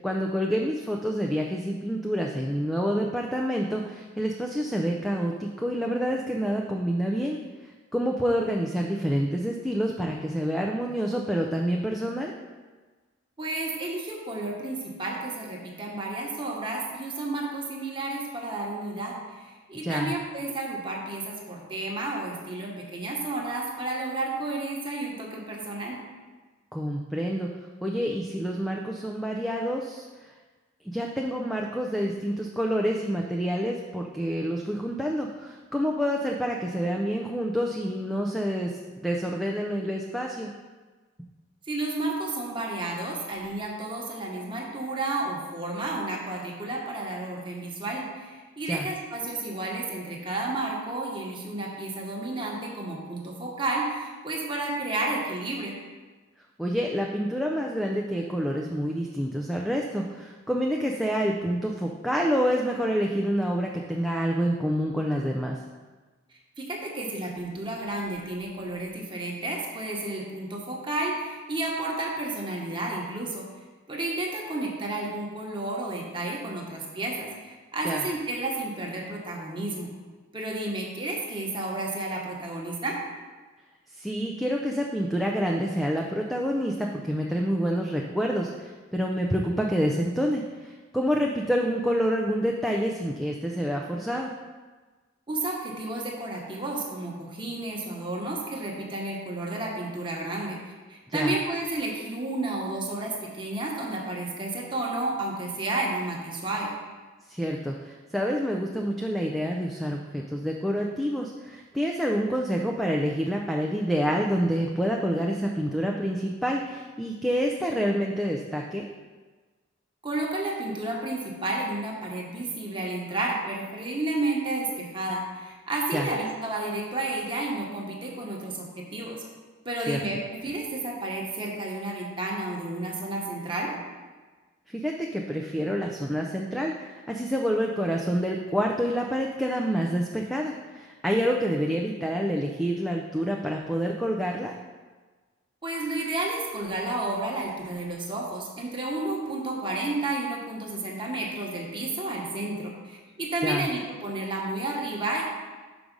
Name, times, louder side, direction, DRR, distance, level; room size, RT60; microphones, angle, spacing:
voice 1, 0.0-7.4 7.9-12.3 19.8-20.1 26.7-27.5 27.8-30.0 30.8-40.5 48.7-48.9 56.6-65.6 77.8-78.0 84.0-94.3 101.1-101.3 107.3-118.9 125.9-126.1 129.9-130.0 134.7-144.5 153.4-153.7, equal, ahead, 0 dB, 0.4 m, -28 dB
voice 2, 13.4-26.0 41.7-55.7 66.6-73.4 73.9-79.9 80.3-83.0 95.3-106.7 120.0-129.2 129.6-133.7 145.6-155.2, right 2 dB, 25° right, -1 dB, 1.1 m, -31 dB
6.0 x 5.0 x 5.2 m, 1.3 s
head